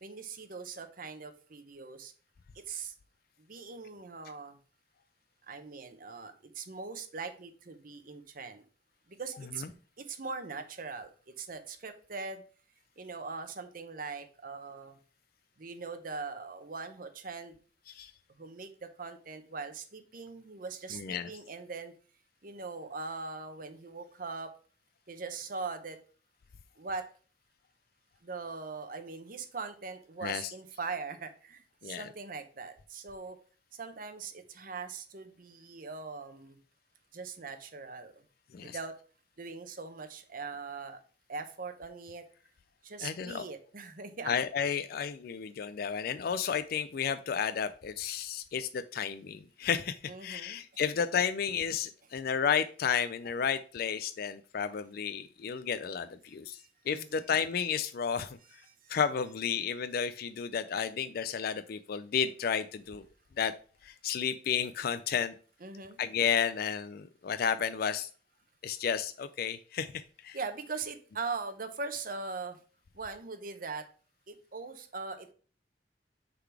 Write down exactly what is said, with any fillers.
when you see those uh, kind of videos, it's being, uh, I mean, uh, it's most likely to be in trend because it's Mm-hmm. it's more natural. It's not scripted. You know, uh, something like, uh, do you know the one who trend who make the content while sleeping? He was just sleeping, Yes. and then, you know, uh, when he woke up, he just saw that what the I mean his content was Yes. in fire, Yes. something like that. So sometimes it has to be um, just natural Yes. without doing so much uh, effort on it. I Just don't know. be it. Yeah. I, I I agree with you on that one, and also I think we have to add up. It's it's the timing. Mm-hmm. If the timing is in the right time in the right place, then probably you'll get a lot of views. If the timing is wrong, probably even though if you do that, I think there's a lot of people did try to do that sleeping content Mm-hmm. again, and what happened was it's just okay. Yeah, because it uh the first uh one who did that, it also uh it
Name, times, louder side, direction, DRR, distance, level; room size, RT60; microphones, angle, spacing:
voice 1, 0.0-2.1 2.7-2.9 3.5-4.6 5.5-8.6 9.1-11.1 11.4-12.4 13.0-15.0 15.6-17.6 18.4-21.9 22.4-24.5 25.1-26.0 26.8-27.1 28.2-33.4 33.7-36.6 37.1-38.1 38.6-39.0 39.4-41.0 41.3-42.2 42.8-44.3 50.1-50.6 56.6-57.1 58.8-59.0 65.6-66.0 70.3-72.6 72.9-73.9 74.3-75.3, right 4 dB, 50° right, 8 dB, 0.8 m, -41 dB
voice 2, 20.9-21.3 30.2-30.5 31.8-32.1 38.5-38.8 43.0-43.5 44.3-56.6 56.9-58.4 58.9-63.0 63.4-63.5 63.8-65.3 66.0-68.1 68.6-69.9 70.2-70.4, left 7 dB, 55° left, 11 dB, 0.4 m, -32 dB
6.7 x 3.9 x 4.6 m, 0.40 s
head